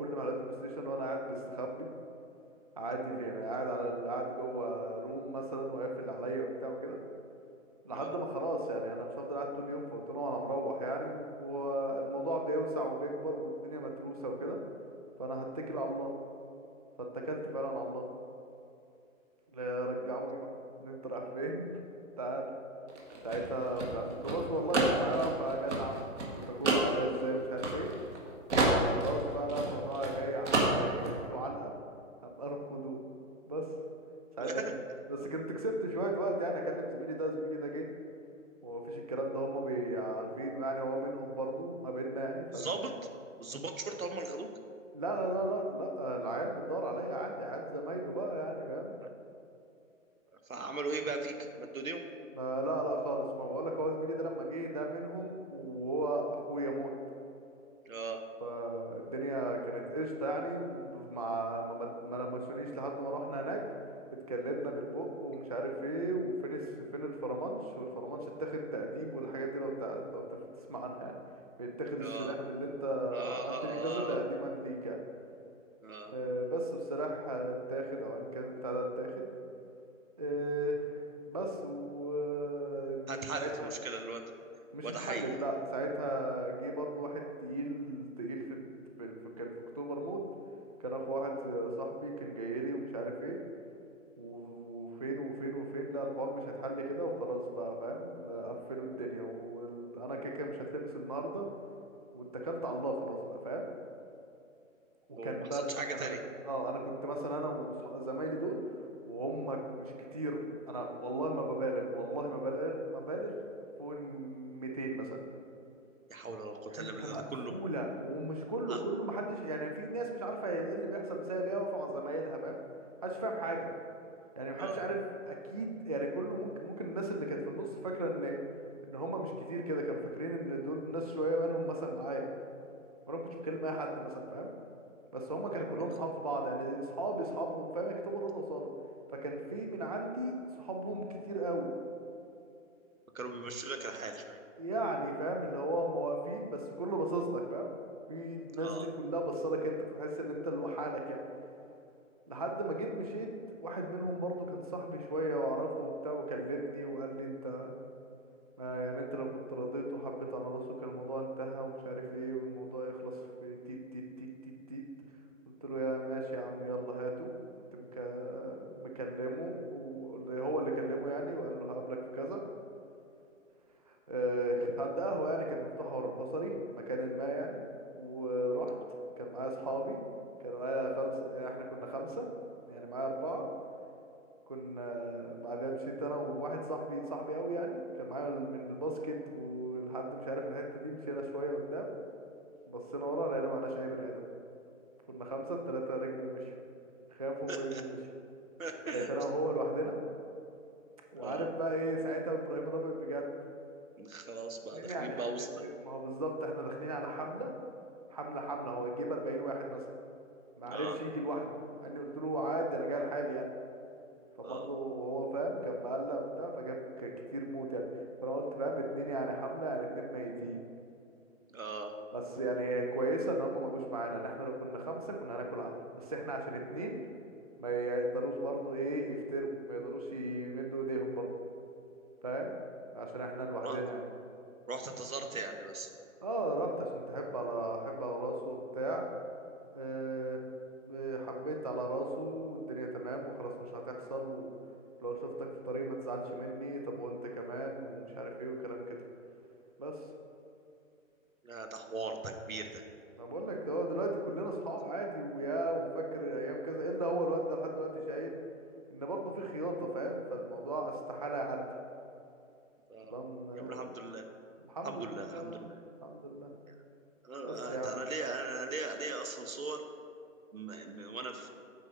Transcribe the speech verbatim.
كل ما الادمنستريشن وانا قاعد مستخبي عادي يعني قاعد على قاعد جوه روم مثلا وقافل عليا وبتاع وكده لحد ما خلاص يعني انا مش هفضل قاعد طول اليوم فقلت له انا مروح يعني والموضوع بيوسع وبيكبر والدنيا متروسه وكده فانا هتكل على الله فاتكلت فعلا على الله. لا رجعوني انت رايح فين؟ تعال ساعتها خلاص والله انا بقى جدع تقول ازاي مش عارف ايه خلاص بقى لا الموضوع جاي علقه هبقى ارفضه بس ساعتها بس كنت كسبت شويه وقت يعني كان زميلي ده زميلي ده جه ومفيش الكلام ده هم عارفين يعني هو منهم برضه ما بيننا يعني ظابط الظباط شرطه هم اللي خدوك؟ لا لا لا لا لا العيال بتدور عليا عادي عادي زمايله بقى يعني فاهم. فعملوا ايه بقى فيك؟ مدوا ايديهم؟ آه لا لا خالص ما بقول لك هو زميلي ده لما جه ده منهم وهو اخويا موت. اه فالدنيا كانت قشطه يعني مع ما لمسونيش لحد ما رحنا هناك اتكلمنا بالبق ومش عارف ايه وفين فين الفرمانش والفرمانش اتاخد تأديب والحاجات دي لو لو تسمع عنها يعني بيتاخد السلاح اللي انت عملت تقديما ليك يعني آه بس السلاح اتاخد او كان بتاع ده اتاخد آه بس و هتحلت المشكله دلوقتي وتحيل لا ساعتها جه برضه واحد تقيل تقيل في في كان في اكتوبر موت كان اخو واحد صاحبي كان جاي لي ومش عارف ايه وفين وفين وفين لا الحوار مش هيتحل كده وخلاص بقى فاهم قفلوا الدنيا وانا كده كده مش هتلبس النهارده واتكلت على الله خلاص بقى فاهم. وكان ما حصلش حاجه تانية اه انا كنت مثلا انا وزمايلي دول وهم مش كتير انا والله ما ببالغ والله ما ببالغ ما ببالغ فوق مئتين مثلا لا حول ولا قوه الا بالله كله لا ومش كله كله ما حدش يعني في ناس مش عارفه ايه اللي بيحصل بسبب ايه واقفه مع زمايلها فاهم محدش فاهم حاجه يعني محدش عارف اكيد يعني كله ممكن ممكن الناس اللي كانت في النص فاكره ان ان هم مش كتير كده كانوا فاكرين ان دول ناس شويه منهم مثلا معايا وانا ما كنتش بكلم اي حد مثلا فاهم بس هم كانوا كلهم اصحاب في بعض يعني اصحابي اصحابهم فاهم يكتبوا رضا صار فكان في من عندي صحابهم كتير قوي كانوا بيمشوا لك الحال يعني فاهم اللي هو موافقين بس كله باصص لك فاهم في الناس دي كلها باصه لك انت تحس ان انت لوحدك يعني لحد ما جيت مشيت واحد منهم برضه كان صاحبي شويه واعرفه وبتاع وكلمني وقال لي انت يعني انت لو كنت رضيت وحبيت على راسه كان الموضوع انتهى ومش عارف ايه والموضوع يخلص في تيت تيت تيت تيت تيت قلت له يا ماشي يا عم يلا هاته كنت مكلمه وهو اللي كلمه يعني وقال له هقابلك في كذا أه عند قهوه يعني كان مفتوح ورا البصري مكان ما يعني ورحت كان معايا اصحابي كان معايا خمسه يعني احنا كنا خمسه يعني معايا اربعه كنا بعدها مشيت انا وواحد صاحبي صاحبي قوي يعني كان معايا من الباسكت ولحد مش عارف الحته دي مشينا شويه قدام بصينا ورا لقينا معناش اي بني ادم كنا خمسه الثلاثه رجلوا مشوا خافوا مشوا بقيت انا وهو لوحدنا وعارف بقى ايه ساعتها ابراهيم ده بجد خلاص بقى داخلين بقى وسط ما هو بالظبط احنا داخلين على حمله حمله حمله هو يجيب أربعين واحد مثلا ما عرفش يجي لوحده يعني قلت له عادي انا جاي لحالي يعني فبرضه هو فاهم كان مقلق وبتاع فجاب كان كتير موت يعني فانا قلت فاهم اتنين يعني حمله يعني اتنين ميتين اه بس يعني هي كويسه ان هم ما جوش معانا ان احنا لو كنا خمسه كنا هناكل عندهم بس احنا عشان اتنين ما يقدروش برضه ايه يفتروا ما يقدروش يمدوا ايديهم برضه فاهم عشان احنا لوحدنا رحت انتظرت يعني بس اه رحت عشان تحب على احب على راسه وبتاع أه حبيت على راسه والدنيا تمام وخلاص مش هتحصل لو شفتك في الطريق ما تزعلش مني طب وانت كمان ومش عارف ايه وكلام كده بس لا ده حوار ده كبير ده انا بقول لك هو دلوقتي كلنا اصحاب عادي ويا وفاكر ايام كذا الا هو الواد ده لحد دلوقتي شايف ان برضه في خياطه فاهم فالموضوع استحاله يعدي يا الحمد لله الحمد لله الحمد لله الحمد لله انا ليه انا ليه ليه اصلا صور وانا في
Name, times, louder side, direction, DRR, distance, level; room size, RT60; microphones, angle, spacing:
voice 1, 0.0-1.9 2.8-7.0 7.8-14.6 15.2-16.1 17.2-18.0 19.5-20.4 20.8-21.7 22.2-22.5 23.2-27.9 28.6-31.7 32.2-33.0 33.5-33.6 34.4-34.6 35.1-37.9 38.6-42.7 44.9-49.0 52.4-56.9 58.4-63.6 64.3-70.4 70.7-71.1 71.6-75.0 76.1-79.2 80.2-83.7 84.7-90.2 90.8-93.4 94.2-101.5 102.1-103.6 105.2-105.6 105.9-106.2 106.5-108.6 109.1-113.3 113.8-115.1 116.8-122.6 123.0-123.7 124.4-125.0 125.3-128.4 128.8-132.2 133.1-134.5 135.1-138.7 139.2-141.7 144.6-147.7 148.1-151.2 152.3-153.3 153.6-157.7 158.6-163.1 163.4-164.8 165.6-167.3 167.7-172.4 173.9-177.6 178.0-178.7 179.2-180.0 180.4-182.3 182.7-183.4 184.5-191.9 192.7-194.2 195.1-196.5 197.1-198.0 198.9-200.0 201.1-203.3 204.7-205.3 205.6-207.5 208.1-209.8 210.6-213.5 214.4-220.6 222.1-227.0 227.6-231.3 232.2-232.5 232.9-234.0 236.2-239.0 239.7-240.4 240.9-244.5 245.0-249.0 249.8-250.0 253.2-258.3 258.9-261.6 263.1-263.8 264.6-265.7 266.0-266.5 267.4-268.0, right 1 dB, 30° right, 2 dB, 0.4 m, -36 dB
sound 1, 22.9-28.2 28.5-30.2 30.4-31.1, right 2 dB, 60° right, 1.9 m, -30 dB
voice 2, 34.4-34.7 42.5-42.9 43.4-44.5 49.0-49.1 50.5-52.1 57.9-58.2 71.9-72.3 73.1-74.2 75.8-76.1 83.1-84.2 84.8-85.4 105.1-106.2 116.1-117.5 118.7-118.8 124.5-124.8 135.7-135.9 143.1-144.4 148.6-148.9 178.7-178.8 197.5-197.8 198.6-199.1 201.2-201.5 204.0-205.6 210.6-211.0 214.4-214.7 221.5-221.9 233.6-233.8 234.7-235.9 251.4-252.8 262.9-263.1 263.6-264.2 264.8-265.8 267.2-269.9 270.5-271.5, right 3 dB, 80° right, 5 dB, 1.1 m, -39 dB
8.9 x 4.0 x 5.3 m, 2.6 s
figure-of-eight pair, 140°, 41 cm